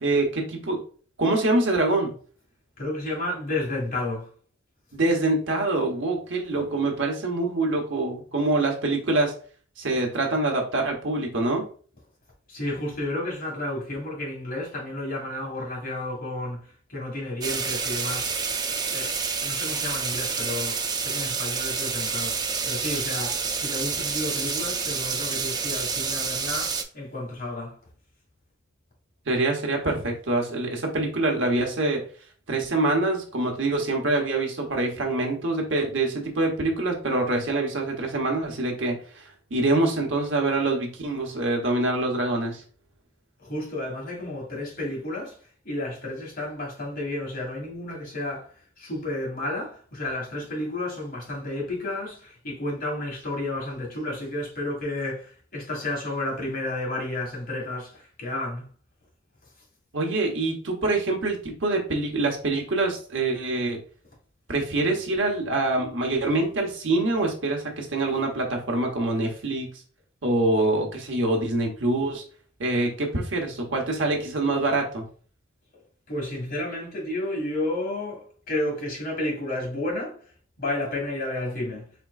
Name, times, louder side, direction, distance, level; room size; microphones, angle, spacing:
voice 1, 0.0-0.8 1.2-2.1 4.9-9.3 9.8-11.7 29.3-32.0 32.5-42.6 59.9-63.8 64.5-69.7 70.2-72.2 72.6-75.1, right 2 dB, 65° right, 1.0 m, -25 dB
voice 2, 2.8-4.3 12.5-18.3 18.9-27.8 43.4-45.3 45.6-58.7 76.1-80.2 80.6-81.9, left 1 dB, 45° left, 1.7 m, -31 dB
sound 1, 17.4-26.8, right 5 dB, 20° right, 0.3 m, -28 dB
4.3 x 3.6 x 2.4 m
head